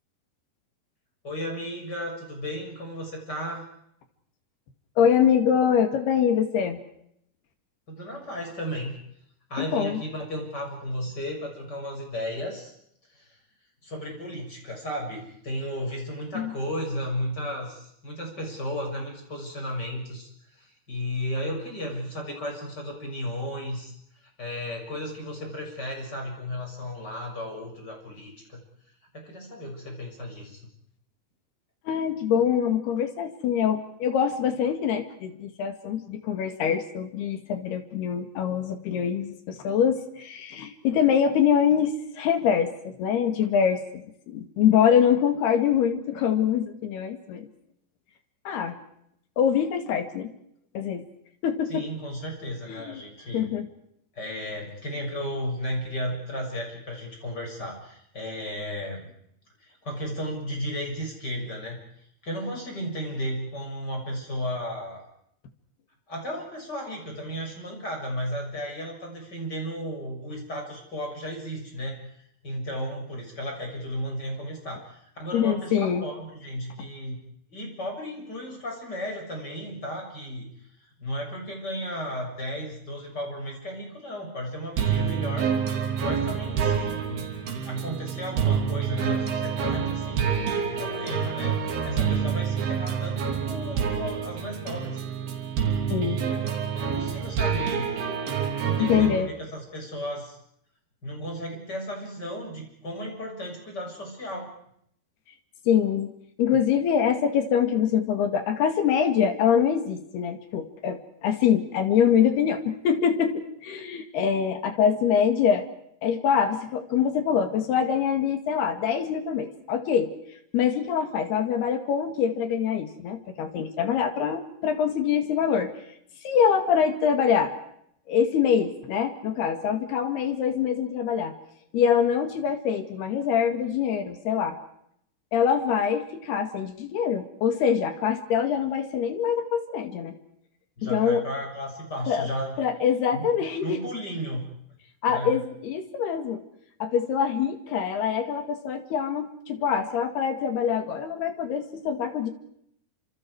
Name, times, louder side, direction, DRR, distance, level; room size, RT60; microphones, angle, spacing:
voice 1, 1.2-3.7 7.9-9.0 9.5-12.7 13.1-13.4 13.8-23.9 24.2-28.6 29.1-30.6 51.7-53.5 54.1-59.1 59.6-61.8 62.2-65.0 66.1-72.0 72.4-77.2 77.5-80.5 81.0-85.5 86.0-87.3 87.6-91.6 91.8-95.0 95.9-98.1 98.6-100.4 101.0-104.5 140.8-142.6 143.1-143.3 143.6-144.5 145.1-145.4, equal, 25° left, 2 dB, 7.0 m, -34 dB
voice 2, 5.0-6.8 9.6-10.0 16.3-16.5 31.9-47.5 48.5-48.8 49.4-50.3 50.7-51.0 51.4-51.9 52.7-53.0 53.3-53.7 75.3-76.1 95.9-96.2 98.8-99.3 105.7-106.1 106.4-115.7 116.0-120.1 120.5-125.7 126.2-127.5 128.1-131.3 131.7-134.6 135.3-140.1 140.8-141.3 142.1-142.3 142.6-143.8 145.0-146.4 146.8-152.3, left 8 dB, 80° left, 7 dB, 4.2 m, -24 dB
sound 1, 84.8-99.2, right 7 dB, 75° right, 5.0 m, -27 dB
29.5 x 27.0 x 4.8 m, 0.71 s
omnidirectional pair, 4.5 m